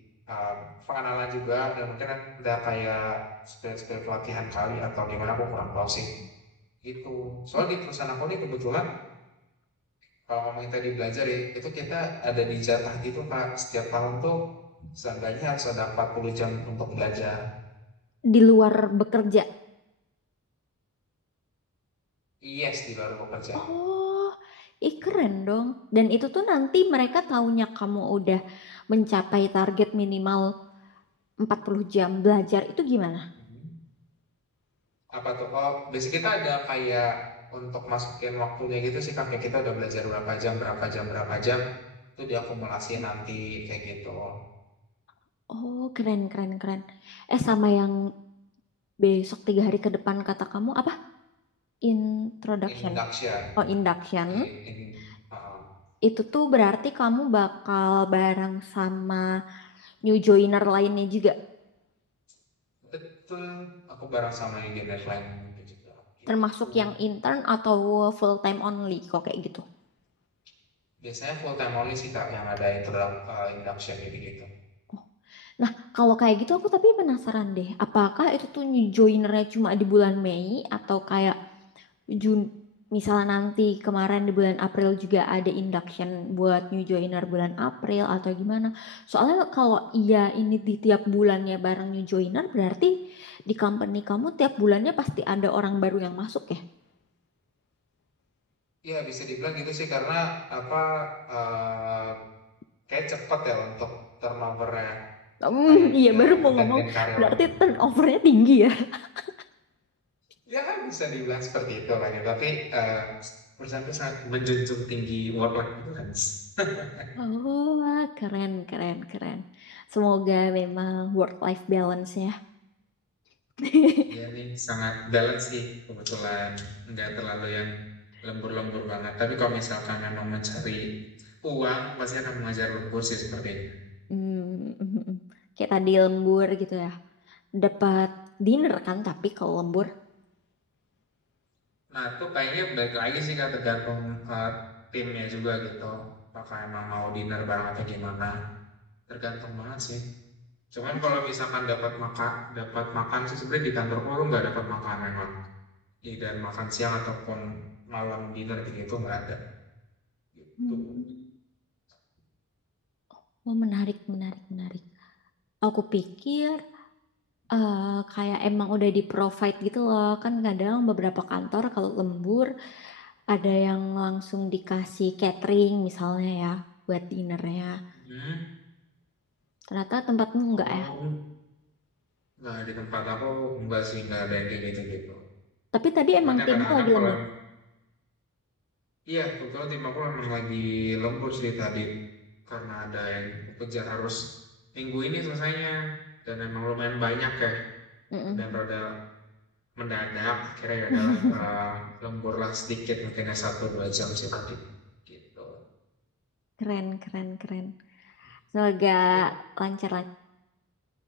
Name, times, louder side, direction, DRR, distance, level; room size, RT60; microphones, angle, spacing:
voice 1, 0.3-3.2 3.6-6.1 6.8-8.9 10.3-14.4 15.0-17.5 22.4-23.6 25.1-25.2 33.5-33.7 35.1-37.2 37.5-41.7 42.2-44.4 52.7-53.6 54.3-55.0 55.3-55.6 62.8-63.0 63.3-65.5 65.8-65.9 66.2-66.3 66.6-66.7 71.0-74.5 98.8-102.2 102.9-103.9 104.2-105.0 105.7-107.3 107.7-107.8 110.5-113.3 113.6-117.1 124.1-127.8 128.2-130.9 131.4-133.7 141.9-144.5 144.9-146.1 146.3-148.4 149.1-150.0 150.7-155.3 156.0-157.6 157.9-159.4 160.4-160.5 160.7-161.0 177.9-178.4 180.5-181.1 182.4-185.2 186.2-187.2 189.1-191.9 192.5-194.2 194.7-195.9 196.2-197.6 198.3-198.9 199.8-204.6 205.1-205.6 209.1-209.2, left 3 dB, 85° left, -1 dB, 4.8 m, -30 dB
voice 2, 18.2-19.4 23.5-30.5 31.4-33.3 45.5-48.1 49.0-51.0 51.8-53.0 53.6-54.5 55.0-55.2 56.0-61.3 66.3-69.5 74.9-75.0 75.3-81.4 81.8-82.5 82.9-96.6 105.4-109.3 117.2-122.4 123.6-124.0 128.1-128.3 134.1-135.2 135.6-137.0 137.5-138.1 138.4-139.9 151.1-151.2 160.6-161.3 163.5-164.7 165.6-166.9 167.5-176.6 176.9-177.8 179.7-180.9 185.7-187.2 198.1-198.4 200.9-201.3 206.6-207.7 208.2-210.0, left 5 dB, 50° left, 10 dB, 0.3 m, -24 dB
20.0 x 17.5 x 2.3 m, 0.93 s
head